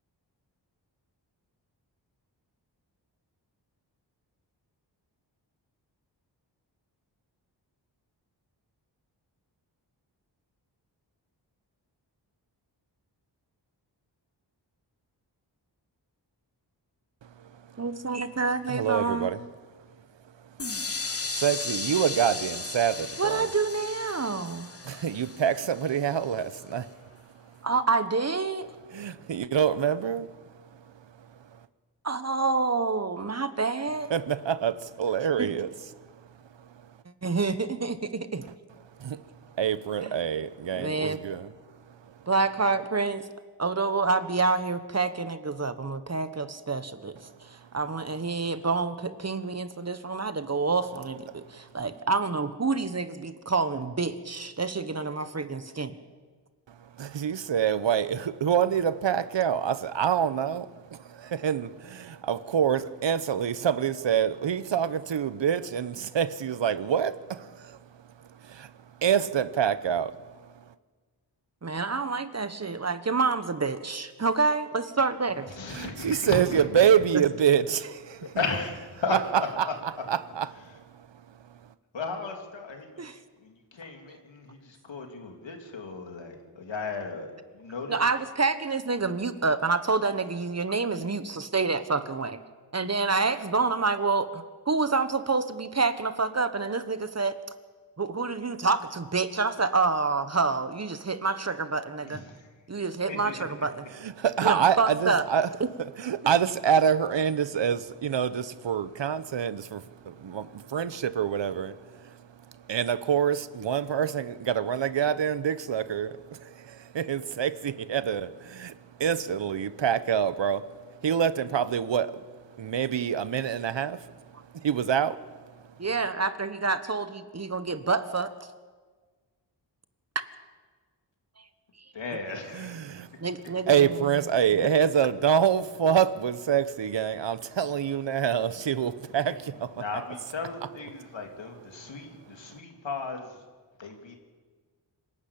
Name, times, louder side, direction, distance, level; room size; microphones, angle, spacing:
voice 1, 17.8-19.3 23.2-24.7 27.6-28.7 32.0-34.1 35.4-35.5 37.2-38.5 40.0-40.1 40.7-41.2 42.3-43.2 43.6-47.2 47.7-55.9 71.6-75.4 77.1-77.2 83.0-83.2 87.9-92.4 92.7-97.4 98.0-102.2 102.7-103.8 104.4-105.3 105.6-105.7 125.8-128.3 133.2-134.1, right 4 dB, 35° right, 1.2 m, -27 dB
voice 2, 18.7-19.4 21.3-23.4 24.8-26.9 28.9-30.3 34.1-35.7 39.0-39.2 39.6-41.5 57.0-60.7 61.1-67.8 68.5-68.7 69.0-70.1 75.7-78.3 80.1-80.5 104.0-105.5 106.0-111.8 112.7-116.2 116.4-118.7 119.0-120.7 121.0-122.2 122.6-124.0 124.6-125.2 132.6-133.1 133.7-139.7, right 8 dB, 75° right, 0.9 m, -26 dB
sound 1, 20.6-26.4, left 3 dB, 30° left, 1.6 m, -35 dB
voice 3, 75.5-76.7 78.2-79.7 80.7-80.8 81.9-83.1 83.4-87.9 102.0-102.5 103.1-103.4 131.9-132.8 138.4-138.7 139.2-139.4 139.7-143.4 143.8-144.2, left 4 dB, 80° left, 3.1 m, -35 dB
26.0 x 12.0 x 8.6 m
wide cardioid pair, 85°, 44 cm